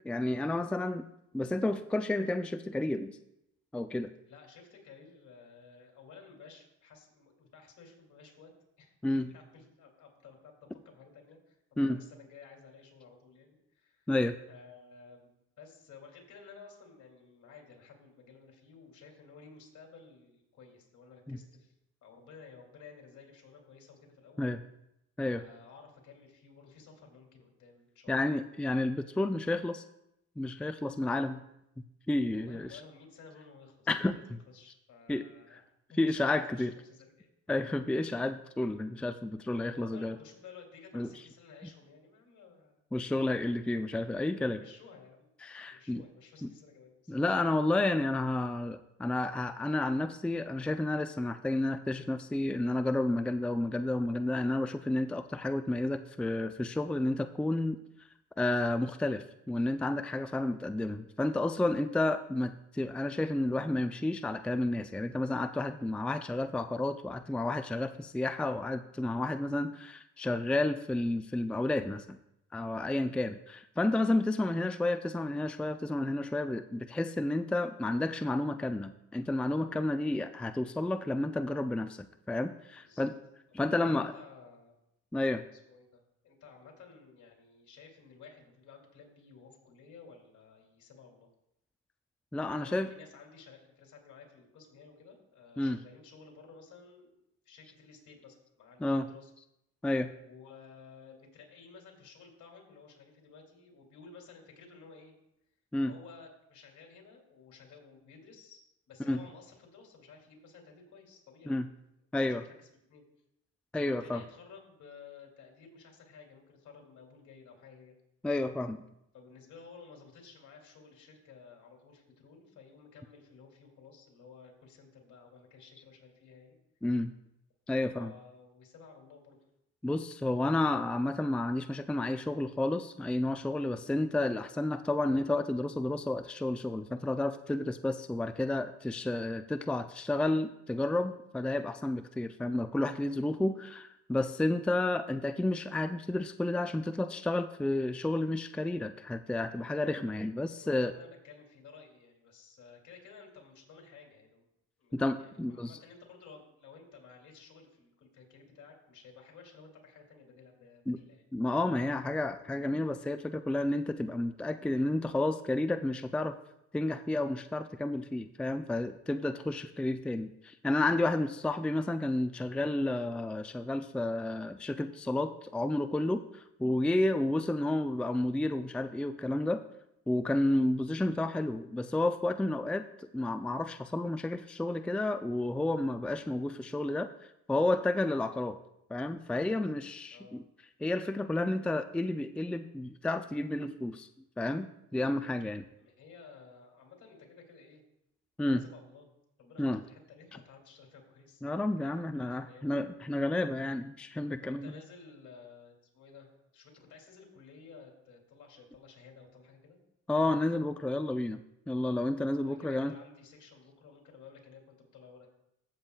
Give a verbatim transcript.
يعني انا مثلا، بس انت ما بتفكرش يعني تعمل شيفت كارير مثلا او كده؟ لا شيفت كارير، آه، اولا مبقاش حاسس، بتبقى حاسس مبقاش في وقت امم. اعمل ابدا ابدا افكر في حاجه تانية. طبعا امم. السنه الجايه عايز الاقي شغل على طول يعني. ايوه. آه، بس وغير كده ان انا اصلا يعني عادي، انا حابب المجال اللي انا فيه وشايف ان هو ليه مستقبل كويس لو انا ركزت في، او ربنا يعني ربنا يعني رزقني بشغلانه كويسه وكده في الاول. ايوه. ايوه. آه، اعرف اكمل فيه، وبرضه في سفر ممكن قدام ان شاء الله. يعني يعني البترول مش هيخلص، مش هيخلص من العالم. والله في إش- كمان مية سنه اظن هو يخلص، كده كده ما يخلصش ف في في مش اشاعات عارف مش كتير. نفسي اسافر يعني. ايوه، في اشاعات بتقول مش عارف البترول هيخلص اه لا وكده، بشوف بقى الوقت دي جت خمسين مية سنه نعيشهم يعني ما ما- والشغل هيقل فيه ومش عارف إيه. اي كلام. يمشوها يا عم، يمشوها يمشوها ستين سنه كمان بس. لا انا والله يعني انا ه... انا ه... انا عن نفسي انا شايف ان انا لسه محتاج ان انا اكتشف نفسي، ان انا اجرب المجال ده والمجال ده والمجال ده. ان انا بشوف ان انت اكتر حاجه بتميزك في في الشغل ان انت تكون آه مختلف، وان انت عندك حاجه فعلا بتقدمها. فانت اصلا انت ما ت... انا شايف ان الواحد ما يمشيش على كلام الناس. يعني انت مثلا قعدت واحد مع واحد شغال في عقارات، وقعدت مع واحد شغال في السياحه، وقعدت مع واحد مثلا شغال في ال... في المقاولات مثلا، او ايا كان. فانت مثلا بتسمع من هنا شويه، بتسمع من هنا شويه، بتسمع من هنا شويه، ب- بتحس ان انت ما عندكش معلومه كامله. انت المعلومه الكامله دي هتوصل لك لما انت تجرب بنفسك، فاهم؟ فانت بالظبط. فانت طب انت لما ايوه. اسمه ايه ده، انت عامة يعني شايف ان الواحد المفروض يبقى عنده بلان بي وهو في الكلية ولا يسيبها على الله؟ لا انا يعني انا شايف. في ناس عندي شغ... في ناس عندي معايا في القسم يعني وكده، آه، امم. شغالين شغل بره مثلا في شركة ريل استيت مثلا مع جنب اه. الدراسة، ايوه. ومترقيين مثلا في الشغل بتاعهم اللي هو شغالين فيه دلوقتي، وبيقول مثلا فكرته ان هو ايه، امم. هو شغال هنا وشغال وبيدرس، بس امم. طبعا مقصر في الدراسة مش عارف يجيب مثلا تقدير كويس طبيعي، امم. لازم ايوه. تركز في الاثنين. ايوه فبالتالي فاهم. يتخرج بتقدير مش احسن حاجة، ممكن يتخرج بمقبول جيد او حاجة كده. ايوه فاهم. فبالنسبه له هو لو ما ظبطتش معاه في شغل الشركه على طول في البترول، فيقوم مكمل في اللي هو فيه وخلاص، اللي هو كول سنتر بقى او ايا كان الشركه اللي هو شغال فيها يعني. امم. ايوه و... فاهم. ويسيبها على الله برضه. بص هو انا عامه ما عنديش مشاكل مع اي شغل خالص، اي نوع شغل. بس انت الاحسن لك طبعا ان انت وقت الدراسه دراسه، وقت الشغل شغل. فانت لو تعرف تدرس بس وبعد كده تش... تطلع تشتغل تجرب، فده هيبقى احسن بكتير، فاهم؟ كل واحد ليه ظروفه. بس انت انت اكيد مش قاعد بتدرس كل ده عشان تطلع تشتغل في شغل مش كاريرك. هت... هتبقى حاجه رخمه يعني. بس ما هو ده اللي انا بتكلم فيه، ده رايي يعني. بس كده كده انت مش ضامن حاجه يعني. انت يعني عامة بز... ان انت برضو لو لو انت ما لقيتش شغل في ال- في الكارير بتاعك، مش هيبقى حاجه وحشه لو انت عندك حاجه تانية بديله بديله يعني. ما اه ما هي حاجة حاجة جميلة. بس هي الفكرة كلها ان انت تبقى متأكد ان انت خلاص كاريرك مش هتعرف تنجح فيه او مش هتعرف تكمل فيه، فاهم؟ فتبدأ تخش في كارير تاني. يعني انا عندي واحد من صاحبي مثلا كان شغال آه، شغال في آه، في شركة اتصالات عمره كله، وجه ووصل ان هو بقى مدير ومش عارف ايه والكلام ده. وكان البوزيشن بتاعه حلو. بس هو في وقت من الاوقات ما ما اعرفش حصل له مشاكل في الشغل كده، وهو ما بقاش موجود في الشغل ده. فهو اتجه للعقارات، فاهم؟ فهي مش اه هي الفكرة كلها ان انت ايه اللي بي... ايه اللي بتعرف تجيب منه فلوس، فاهم؟ دي اهم حاجة يعني. ما هي عامة انت كده كده ايه، امم. سيبها على الله. ربنا يحطك اه. في الحته اللي انت هتعرف تشتغل فيها كويس يا رب يا عم. احنا باذن يعني. احنا احنا غلابة يعني، مش حمل الكلام وانت ده. نازل آه، اسمه ايه ده، شوف انت كنت عايز تنزل الكليه ت- تطلع ش- تطلع شهاده او تطلع حاجه كده. اه نازل بكرة، يلا بينا. يلا لو انت نازل انا بكرة كده كمان. كده عندي سيكشن بكره، ممكن ابقى اقابلك هناك وانت بتطلع ورقك.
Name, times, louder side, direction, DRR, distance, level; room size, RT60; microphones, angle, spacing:
voice 1, 0.0-1.1 1.3-3.2 3.7-4.1 9.0-9.3 11.8-12.0 14.1-14.4 21.3-21.4 24.4-24.6 25.2-25.4 28.1-29.8 30.4-31.4 32.1-32.7 33.9-34.4 35.1-35.2 35.5-35.6 36.0-36.7 37.5-40.2 40.9-41.1 42.9-44.6 45.4-46.0 46.4-46.5 47.1-57.8 58.4-72.2 72.5-83.1 83.6-84.1 85.1-85.4 92.3-92.9 95.6-95.8 98.8-99.1 99.8-100.1 105.7-105.9 109.0-109.2 111.5-111.7 112.1-112.4 113.7-114.2 118.2-118.8 126.8-127.1 127.7-128.1 129.8-150.9 154.9-155.8 160.9-161.0 161.3-166.4 166.7-179.6 180.1-187.1 187.5-188.6 188.9-190.4 190.8-194.1 194.4-195.6 198.4-198.6 199.6-199.8 201.4-204.8 210.1-212.9, left 2 dB, 5° left, 9 dB, 0.4 m, -31 dB
voice 2, 4.3-8.5 8.8-14.1 14.5-21.7 22.0-24.5 25.3-28.4 32.3-35.6 35.9-37.3 39.5-42.8 44.1-45.3 45.7-47.1 61.2-61.3 82.8-83.1 83.5-84.8 85.2-91.3 92.5-99.3 100.2-105.2 105.9-108.6 108.9-111.5 112.1-112.4 112.9-113.0 113.8-118.0 119.1-126.6 127.8-129.4 150.4-154.5 154.8-161.2 171.3-171.4 190.1-190.4 195.8-197.8 198.4-199.1 199.4-201.4 201.8-202.7 204.4-209.8 212.4-215.3, left 5 dB, 75° left, 1 dB, 2.7 m, -54 dB
15.0 x 7.4 x 2.3 m, 0.80 s
cardioid pair, 90°, 30 cm